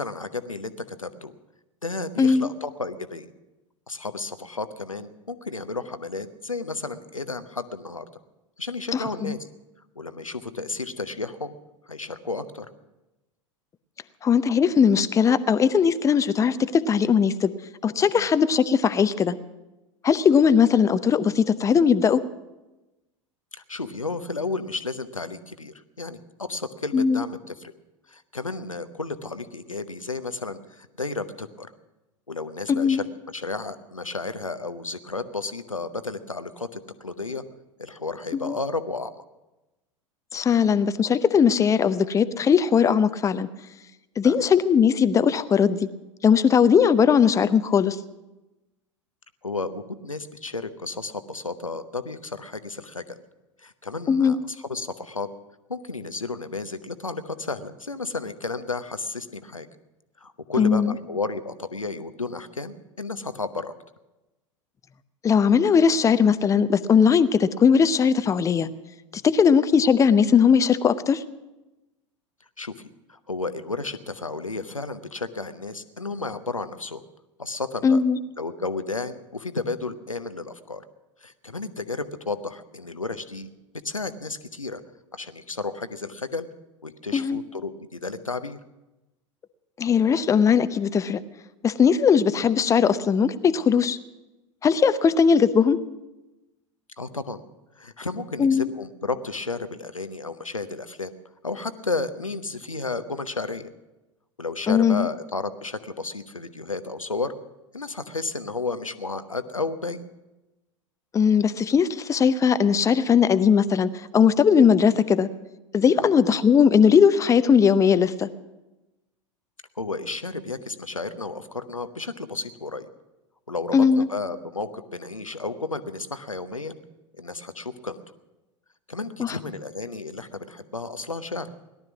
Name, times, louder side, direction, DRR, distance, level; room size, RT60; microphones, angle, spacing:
voice 1, 0.0-1.3 1.8-3.3 3.9-8.0 8.6-9.5 10.0-11.5 11.9-12.7 18.2-18.3 23.5-27.7 28.1-31.7 32.3-37.4 37.8-39.1 44.2-44.4 49.4-53.2 53.6-55.3 55.7-59.7 60.2-63.7 72.6-72.7 73.1-77.0 77.4-78.0 78.4-80.8 81.2-83.5 83.8-84.8 85.1-86.5 86.8-88.6 97.0-97.4 97.8-101.1 101.4-103.7 104.4-107.3 107.7-110.0 116.0-116.1 119.8-122.9 123.5-126.8 127.2-128.0 128.9-131.5, left 3 dB, 90° left, 12 dB, 0.8 m, -32 dB
voice 2, 2.2-2.5 8.9-9.3 14.2-17.5 17.8-19.4 20.0-22.2 26.9-27.2 32.7-33.0 38.4-38.6 40.3-43.5 44.2-45.9 46.2-48.0 54.1-54.4 60.6-60.9 65.2-68.7 69.1-71.2 77.8-78.2 87.1-87.5 89.8-91.2 91.6-94.0 94.6-95.8 98.4-98.7 104.7-105.1 111.1-115.3 115.7-118.3 123.7-124.1 129.2-129.4, left 6 dB, 20° left, 13 dB, 0.7 m, -19 dB
18.0 x 12.0 x 6.0 m, 1.0 s
figure-of-eight pair, 85°, 17 cm